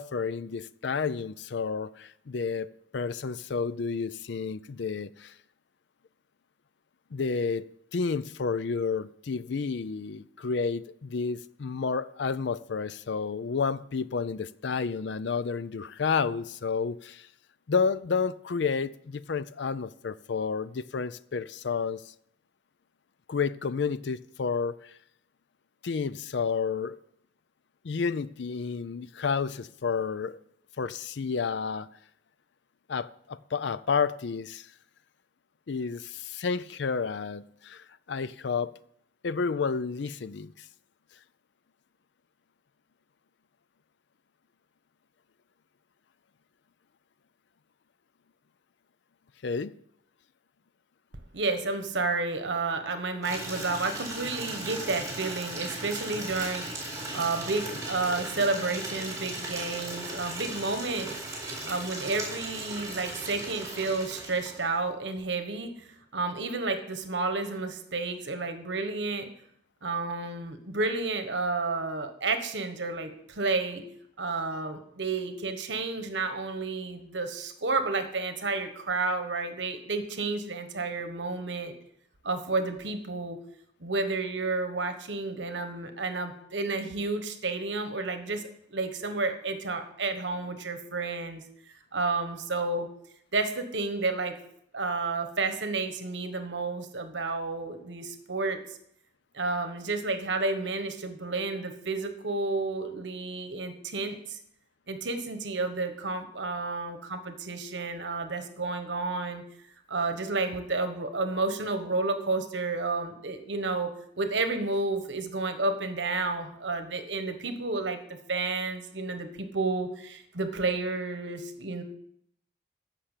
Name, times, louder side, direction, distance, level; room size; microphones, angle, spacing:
voice 1, 0.0-5.3 7.1-7.6 7.9-17.3 17.7-22.1 23.3-24.9 25.8-27.0 27.8-30.4 30.8-31.9 32.9-34.7 35.7-38.7 39.2-40.7 49.4-49.7, left 5 dB, 70° left, 0.5 m, -30 dB
voice 2, 51.3-56.8 57.1-61.2 61.6-65.7 66.1-69.3 69.8-73.8 74.2-81.7 82.2-83.4 83.8-91.4 91.9-92.9 93.3-94.4 94.7-98.6 99.3-104.4 104.9-109.4 109.9-113.9 114.2-118.0 118.3-121.8, right 3 dB, 70° right, 1.3 m, -31 dB
Water tap faucet / Liquid, 53.2-64.8, right 1 dB, 15° right, 4.3 m, -37 dB
14.5 x 5.8 x 6.7 m
head